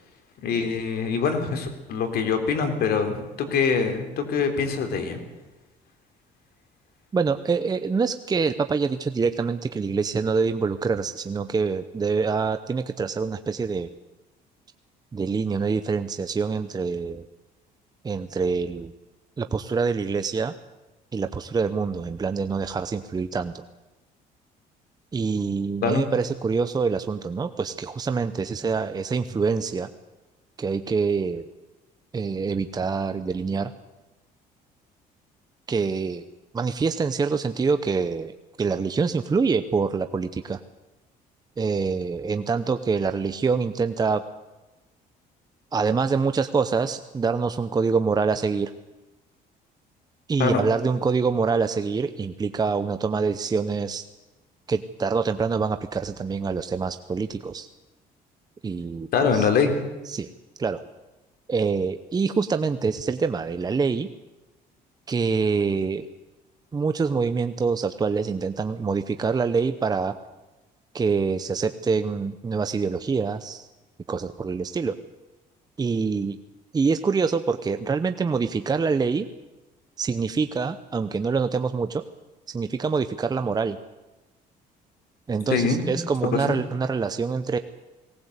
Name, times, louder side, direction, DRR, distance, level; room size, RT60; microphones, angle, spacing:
voice 1, 0.4-5.2 25.8-26.0 50.4-50.6 59.1-59.8 85.5-85.9 86.3-86.4, left 5 dB, 65° left, 6 dB, 3.7 m, -24 dB
voice 2, 7.1-13.9 15.1-17.2 18.0-18.9 19.4-20.5 21.1-23.6 25.1-29.9 30.6-31.4 32.1-33.7 35.7-36.2 36.5-38.3 38.6-40.6 41.6-44.2 45.7-48.7 50.3-54.0 54.7-57.7 58.6-59.5 60.1-60.3 60.6-60.8 61.5-64.1 65.1-66.1 66.7-70.2 70.9-73.7 74.1-75.0 75.8-76.4 76.7-79.3 80.0-82.0 82.5-83.8 85.3-87.6, right 5 dB, 25° right, 9 dB, 0.8 m, -25 dB
19.0 x 18.5 x 8.1 m, 1.1 s
cardioid pair, 110°, 17 cm